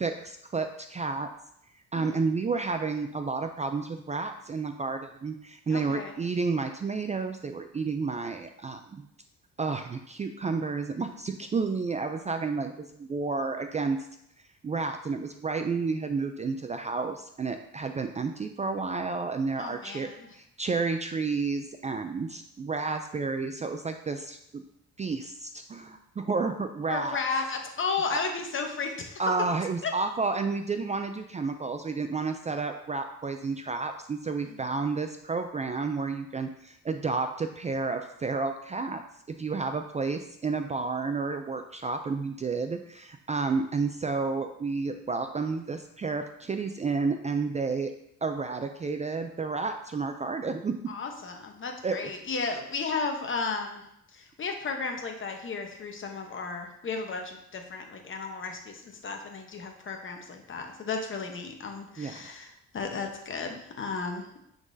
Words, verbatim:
fix clipped cats. Um, and we were having a lot of problems with rats in the garden, and they okay. were eating my tomatoes. They were eating my, um, oh, my cucumbers and my zucchini. I was having like this war against rats, and it was right when we had moved into the house, and it had been empty for a while, and there are cher cherry trees and raspberries. So it was like this feast for rats. For rats. Oh, I would be so freaked out. Oh, it was awful. And we didn't want to do chemicals. We didn't want to set up rat poison traps. And so we found this program where you can adopt a pair of feral cats if you have a place in a barn or a workshop, and we did. Um, and so we welcomed this pair of kitties in, and they eradicated the rats from our garden. Awesome. That's great. It, yeah, we have... Um, We have programs like that here through some of our, we have a bunch of different like animal rescues and stuff, and they do have programs like that. So that's really neat. Um, yeah. That, that's good. Um,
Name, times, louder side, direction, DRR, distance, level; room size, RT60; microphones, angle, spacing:
voice 1, 0.0-1.3 1.9-9.0 9.6-14.0 14.6-20.1 20.3-24.6 25.0-27.2 28.1-28.2 29.2-39.0 39.3-47.9 48.2-50.8 51.8-52.1 62.0-62.3, right 4 dB, 25° right, 6 dB, 0.4 m, -31 dB
voice 2, 5.7-6.1 19.6-20.3 26.9-29.2 29.8-29.9 34.4-34.6 50.9-53.8 54.1-64.3, left 4 dB, 40° left, 4 dB, 1.0 m, -34 dB
9.3 x 3.8 x 2.7 m, 0.77 s
cardioid pair, 90°, 30 cm